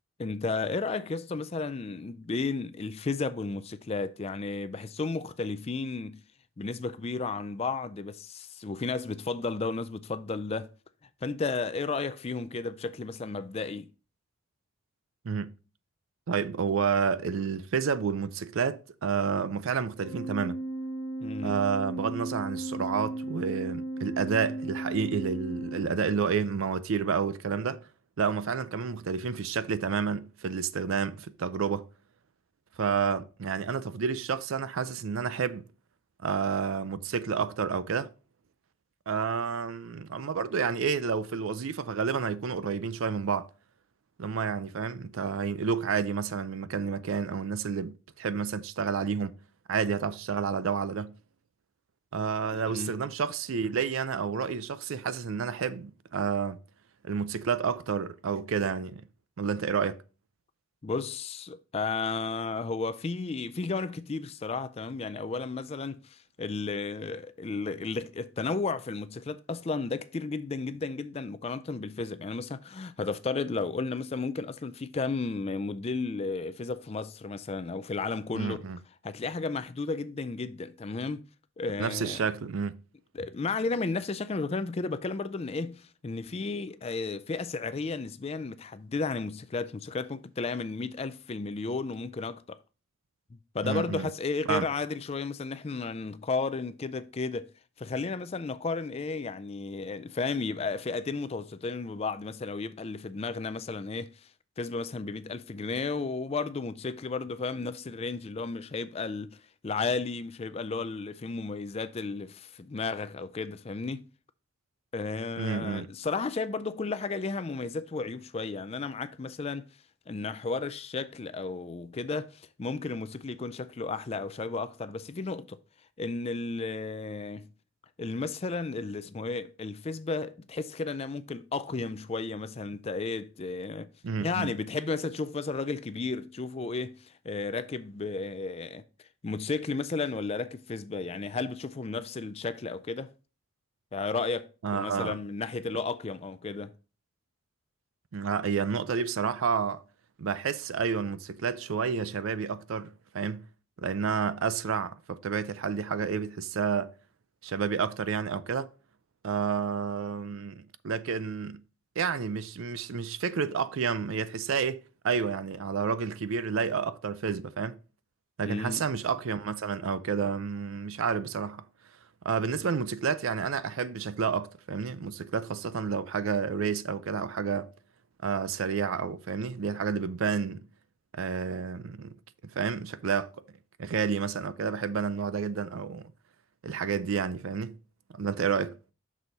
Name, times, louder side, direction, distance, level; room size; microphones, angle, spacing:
voice 1, 0.2-6.2 6.6-10.7 11.2-13.9 21.2-21.6 52.5-52.9 60.8-78.6 79.0-81.2 81.6-82.2 83.1-92.6 93.3-97.5 97.8-104.1 104.6-109.4 109.6-114.0 114.9-119.7 120.1-125.6 126.0-127.5 128.0-133.9 134.2-138.8 139.2-143.1 143.9-146.7 168.4-168.8, left 4 dB, 30° left, 0.4 m, -33 dB
voice 2, 16.3-20.6 21.4-27.8 28.2-31.8 32.8-35.7 36.2-38.1 39.1-43.5 44.2-49.3 49.7-51.1 52.1-56.6 57.0-59.0 59.4-60.0 78.3-78.8 81.8-82.8 93.6-94.1 94.5-94.7 115.4-115.9 134.0-134.5 144.6-145.2 148.1-149.8 150.2-153.5 153.8-156.9 157.4-158.7 159.2-161.6 162.0-167.8 168.4-171.6 172.2-177.7 178.2-180.7 181.1-182.1 182.4-183.3 183.8-186.1 186.6-187.8 188.1-188.8, right 6 dB, 75° right, 0.4 m, -30 dB
Organ, 20.0-26.5, right 1 dB, 65° left, 0.8 m, -36 dB
6.2 x 4.1 x 5.0 m
head